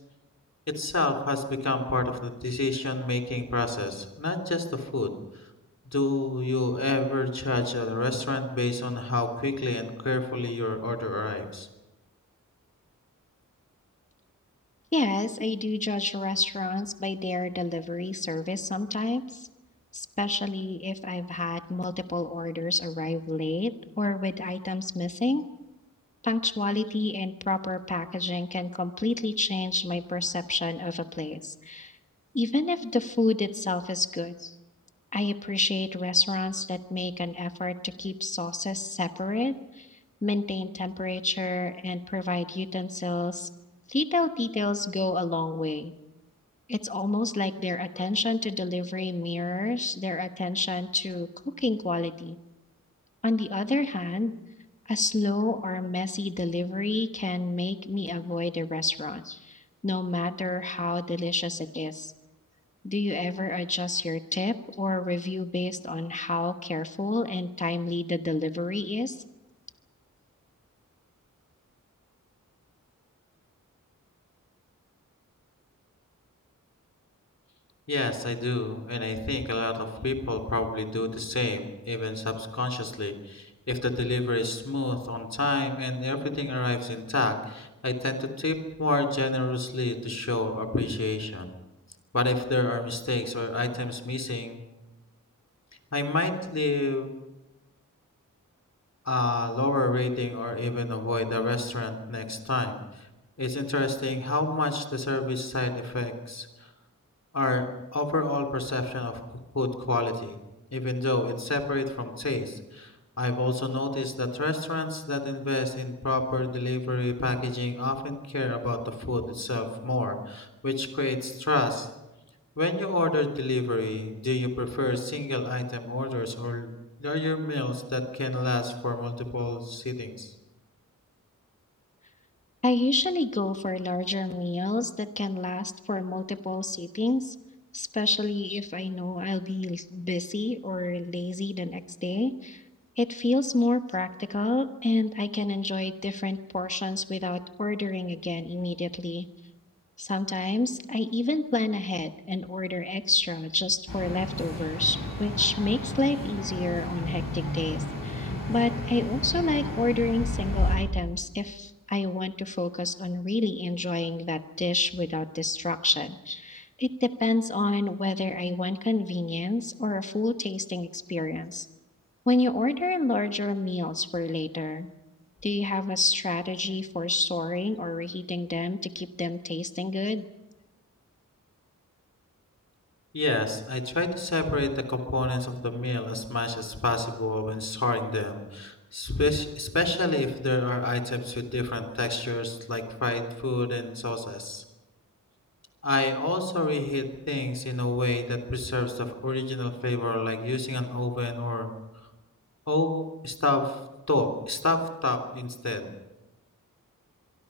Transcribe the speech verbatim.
itself has become part of the decision making process, not just the food. Do you ever judge a restaurant based on how quickly and carefully your order arrives? Yes, I do judge restaurants by their delivery service sometimes, especially if I've had multiple orders arrive late or with items missing. Punctuality and proper packaging can completely change my perception of a place, even if the food itself is good. I appreciate restaurants that make an effort to keep sauces separate, maintain temperature, and provide utensils. Little details go a long way. It's almost like their attention to delivery mirrors their attention to cooking quality. On the other hand, a slow or messy delivery can make me avoid a restaurant, no matter how delicious it is. Do you ever adjust your tip or review based on how careful and timely the delivery is? Yes, I do, and I think a lot of people probably do the same, even subconsciously. If the delivery is smooth, on time, and everything arrives intact, I tend to tip more generously to show appreciation. But if there are mistakes or items missing, I might leave a lower rating or even avoid the restaurant next time. It's interesting how much the service side effects our overall perception of food quality, even though it's separate from taste. I've also noticed that restaurants that invest in proper delivery packaging often care about the food itself more, which creates trust. When you order delivery, do you prefer single item orders or larger meals that can last for multiple sittings? I usually go for larger meals that can last for multiple sittings, especially if I know I'll be busy or lazy the next day. It feels more practical and I can enjoy different portions without ordering again immediately. Sometimes I even plan ahead and order extra just for leftovers, which makes life easier on hectic days. But I also like ordering single items if I want to focus on really enjoying that dish without distraction. It depends on whether I want convenience or a full tasting experience. When you order larger meals for later, do you have a strategy for storing or reheating them to keep them tasting good? Yes, I try to separate the components of the meal as much as possible when storing them, spe- especially if there are items with different textures like fried food and sauces. I also reheat things in a way that preserves the original flavor, like using an oven or oh, stove top, stove top instead.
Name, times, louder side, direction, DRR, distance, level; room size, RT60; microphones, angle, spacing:
voice 1, 0.7-5.5 5.9-11.7 77.9-91.5 92.1-94.6 95.9-97.2 99.0-103.1 103.4-106.5 107.3-110.4 110.7-121.9 122.6-126.7 127.0-130.3 183.1-194.6 195.8-201.7 202.7-203.8 204.1-205.9, left 2 dB, 55° left, 4 dB, 3.2 m, -28 dB
voice 2, 14.9-19.5 19.9-23.7 24.0-25.4 26.2-32.0 32.3-34.5 35.1-43.5 43.9-45.9 46.7-51.3 51.6-52.4 53.2-54.3 54.9-62.1 62.8-69.2 132.6-137.3 137.7-142.6 143.0-149.3 150.0-171.7 172.3-174.9 175.4-180.3, left 2 dB, 20° left, 8 dB, 1.3 m, -29 dB
sound 1, 153.9-160.8, left 1 dB, 85° left, 7.0 m, -32 dB
25.5 x 23.0 x 5.6 m, 0.99 s
wide cardioid pair, 65°, 32 cm